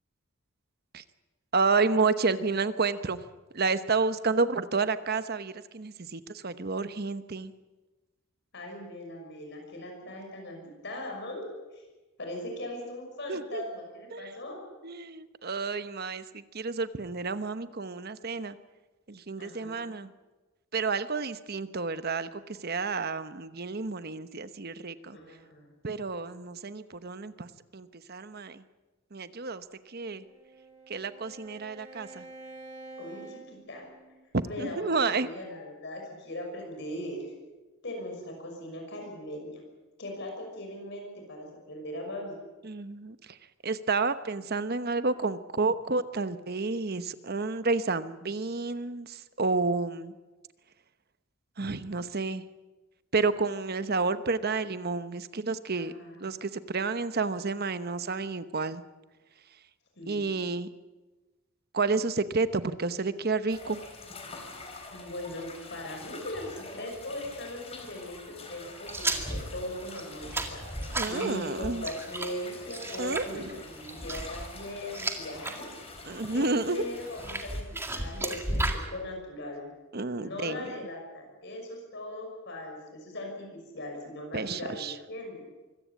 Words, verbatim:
Ay, Mochi, al fin la encuentro. La he estado buscando por toda la casa. Vieras que necesito su ayuda urgente. Ay, Mela, Mela, ¿qué la trae tan agitada, man? Parece que ha visto un fantasma. ¿Qué le pasó? Ay, ma, es que quiero sorprender a mami con una cena el fin de Ajá. semana. Pero algo distinto, ¿verdad? Algo que sea mm, bien limonense, así rico. Ajá. Pero no sé ni por dónde empas- empezar, mae. ¿Me ayuda? ¿Usted qué, qué es la cocinera de la casa? Uy, chiquita, me da mucha Mae. envidia, la verdad, que quiera aprender de nuestra cocina caribeña. ¿Qué plato tiene en mente para sorprender a mami? Ujú. Estaba pensando en algo con coco, tal vez un rice and beans o, ay, no sé, pero con el sabor, ¿verdad? De limón. Es que los que los Ajá. que se prueban en San José, mae, no saben igual. Sí. ¿Y cuál es su secreto? Porque a usted le queda rico. Bueno, para mí el secreto está en los ingredientes frescos y sobre todo en los maduros. Mm, Pimienta fresca, cebolla caliente, así. Pero vamos a necesitar leche de coco natural. mm, Nada deme. de lata. Eso es todo falso. Eso es artificial, sino natural, ¿me Pechos. entiende?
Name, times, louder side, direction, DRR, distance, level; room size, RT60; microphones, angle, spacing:
voice 1, 1.5-3.2 3.5-7.5 13.3-13.6 14.1-14.3 14.8-18.6 19.1-20.1 20.7-25.2 25.8-28.6 29.1-30.2 30.9-32.3 34.3-35.3 42.6-43.4 43.6-50.1 51.6-52.4 53.1-55.9 56.2-58.8 60.1-60.7 61.7-63.8 71.0-71.9 73.0-73.6 76.1-76.8 79.9-80.8 84.3-85.0, right 4 dB, 50° right, 12 dB, 1.0 m, -30 dB
voice 2, 8.5-11.8 12.2-14.6 19.4-19.8 25.1-25.7 33.0-33.9 34.4-37.3 37.8-39.6 40.0-42.4 55.7-56.2 60.0-60.3 64.9-75.9 76.3-77.6 77.9-79.7 80.2-85.5, left 1 dB, 55° left, 2 dB, 6.1 m, -39 dB
Bowed string instrument, 29.8-34.3, right 3 dB, 75° right, 7.4 m, -48 dB
sound 1, 63.5-77.6, left 3 dB, 30° left, 3.8 m, -46 dB
sound 2, 68.9-75.6 75.9-76.4 77.0-78.8, right 2 dB, 10° right, 2.1 m, -34 dB
24.5 x 16.5 x 8.4 m, 1.2 s
head